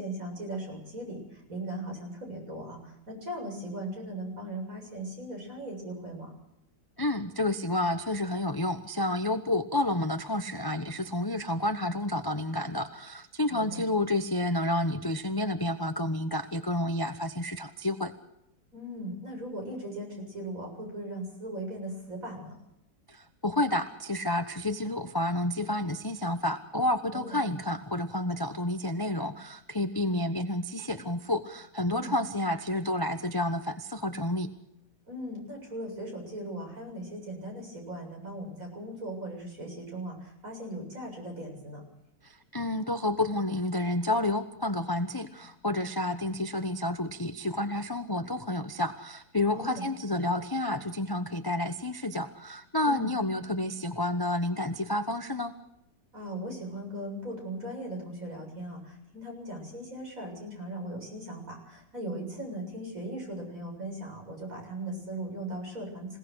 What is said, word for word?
现象记在手机里，灵感好像特别多啊。那这样的习惯真的能帮人发现新的商业机会吗？嗯，这个习惯啊确实很有用。像优步、饿了么的创始人啊，也是从日常观察中找到灵感的。经常记录这些，能让你对身边的变化更敏感，也更容易啊发现市场机会。嗯，那如果一直坚持记录啊，会不会让思维变得死板呢？不会的，其实啊，持续记录反而能激发你的新想法。偶尔回头看一看，或者换个角度理解内容，可以避免变成机械重复。很多创新啊，其实都来自这样的反思和整理。嗯，那除了随手记录啊，还有哪些简单的习惯能帮我们在工作或者是学习中啊，发现有价值的点子呢？嗯，多和不同领域的人交流，换个环境，或者是啊，定期设定小主题去观察生活，都很有效。比如跨圈子的聊天啊，就经常可以带来新视角。那你有没有特别喜欢的灵感激发方式呢？啊，我喜欢跟不同专业的同学聊天啊，听他们讲新鲜事儿，经常让我有新想法。那有一次呢，听学艺术的朋友分享啊，我就把他们的思路用到社团策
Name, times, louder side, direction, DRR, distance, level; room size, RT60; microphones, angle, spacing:
voice 1, 0.0-6.3 13.5-13.8 18.7-22.5 27.1-27.4 31.9-32.1 35.1-41.8 49.5-49.8 52.9-53.1 56.1-66.2, right 1 dB, 45° right, 1 dB, 8.0 m, -38 dB
voice 2, 7.0-18.1 23.1-34.5 42.2-55.5, left 1 dB, 15° left, 8 dB, 0.9 m, -30 dB
27.0 x 18.0 x 6.4 m, 0.82 s
omnidirectional pair, 1.9 m